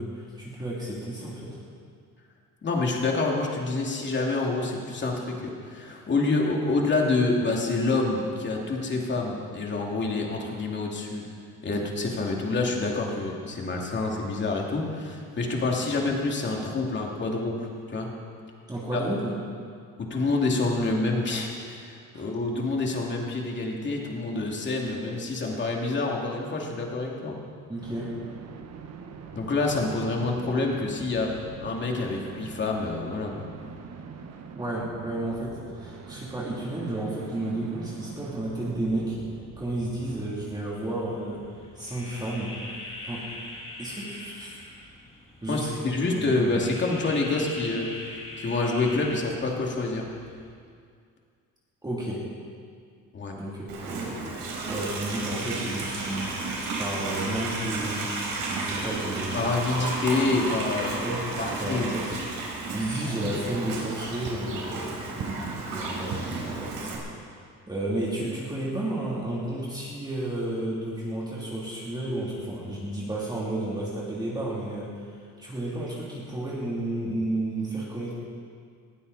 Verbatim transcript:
tu peux accepter ça en fait. Non, mais je suis d'accord, moi je te disais, si jamais en gros c'est plus un truc, au lieu, au- au-delà de, bah c'est l'homme qui a toutes ses femmes, et genre en gros il est entre guillemets au-dessus, et il a toutes ses femmes et tout, là je suis d'accord que c'est malsain, c'est bizarre et tout, mais je te parle si jamais plus c'est un trouble, un quadruple, tu vois, En là, quadruple? où tout le monde est sur le même pied, où tout le monde est sur le même pied d'égalité, tout le monde s'aime, même si ça me paraît bizarre, encore une fois je suis d'accord avec toi. Ok. Donc là ça me poserait moins de problème que s'il y a un mec avec huit femmes, euh, voilà. Ouais, ouais, mais en fait, je sais pas, et tu viens de en fait demander comme ce qui se passe dans la tête des mecs quand ils se disent euh, je vais avoir euh, cinq femmes. Enfin, est-ce que je Moi, sais c'est pas. juste, euh, bah, c'est comme tu vois les gosses qui, euh, qui vont à jouer club, ils savent pas quoi choisir. Ok. Ouais, ok. Euh, je me dis qu'en fait, c'est c'est par euh, manque de, je sais pas, de, Par avidité et par, euh, par trop, en fait. par, ils se disent la flemme de chercher, euh, je sais pas. Euh, mais tu, tu connais pas un, un bon petit euh, documentaire sur le sujet ou un truc, enfin, je ne dis pas ça en mode on va se taper des barres, mais euh, tu connais pas un truc qui pourrait nous, nous- nous faire connaître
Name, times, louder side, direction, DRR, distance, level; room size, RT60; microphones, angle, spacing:
voice 1, 0.0-1.6 18.7-19.3 22.1-22.2 27.7-28.1 34.5-39.2 39.6-41.4 41.8-42.5 43.0-43.2 43.8-44.6 45.4-46.6 51.8-52.2 53.4-54.2 54.7-58.1 58.5-59.5 61.0-61.2 61.6-62.2 62.7-65.0 65.7-67.0 67.7-78.1, right 1 dB, 10° right, -6 dB, 3.2 m, -32 dB
voice 2, 2.6-11.2 11.6-18.1 18.9-19.0 20.0-27.4 29.3-31.3 31.6-33.5 45.5-47.9 48.4-50.1 53.1-53.4 59.3-61.0 61.4-61.9 65.1-65.4, left 3 dB, 35° left, -1 dB, 2.7 m, -27 dB
sound 1, 27.8-40.3, right 6 dB, 50° right, 1.4 m, -44 dB
sound 2, 40.7-50.5, left 1 dB, 20° left, 2.6 m, -42 dB
Livestock farm animals working animals, 53.7-67.0, right 3 dB, 75° right, 4.1 m, -33 dB
20.5 x 15.0 x 4.2 m, 2.2 s
cardioid pair, 135°, 33 cm